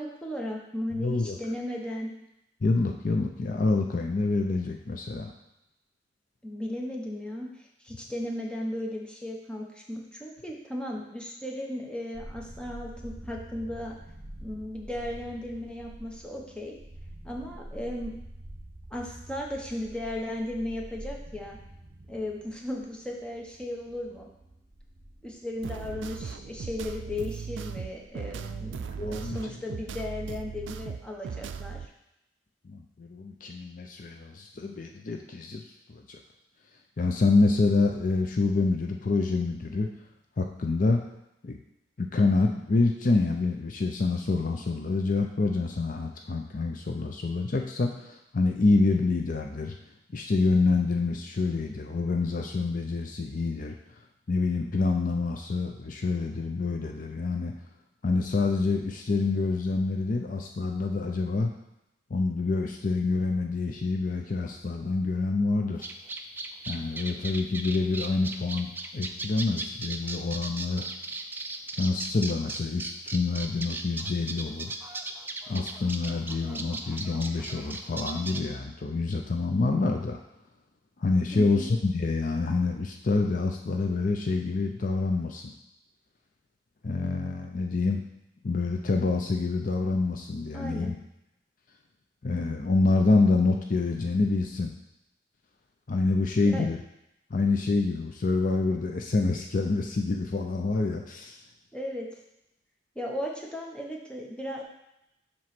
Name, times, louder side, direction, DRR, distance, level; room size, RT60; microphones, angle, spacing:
voice 1, 0.0-2.1 6.4-13.9 14.4-16.7 17.2-18.2 18.9-21.6 22.1-24.3 25.2-31.9 81.3-81.7 90.5-90.9 96.4-96.6 101.7-102.1 102.9-104.6, left 1 dB, 5° left, -1 dB, 0.9 m, -36 dB
voice 2, 1.0-1.4 2.6-5.3 29.0-29.6 32.6-35.6 35.9-36.2 37.0-39.9 40.4-41.0 41.4-41.6 42.0-49.7 50.1-53.8 54.3-57.5 58.0-61.5 62.1-65.9 66.7-70.9 71.8-74.7 75.5-80.2 81.0-85.5 86.8-88.0 88.4-91.0 92.2-94.7 95.9-96.8 97.3-101.4, left 3 dB, 45° left, 3 dB, 0.5 m, -27 dB
sound 1, 12.1-29.1, right 1 dB, 50° right, 1.3 m, -47 dB
sound 2, 25.6-31.9, right 6 dB, 85° right, 0.4 m, -38 dB
sound 3, 65.8-78.4, right 3 dB, 10° right, 0.4 m, -37 dB
7.5 x 3.1 x 5.9 m, 0.86 s
head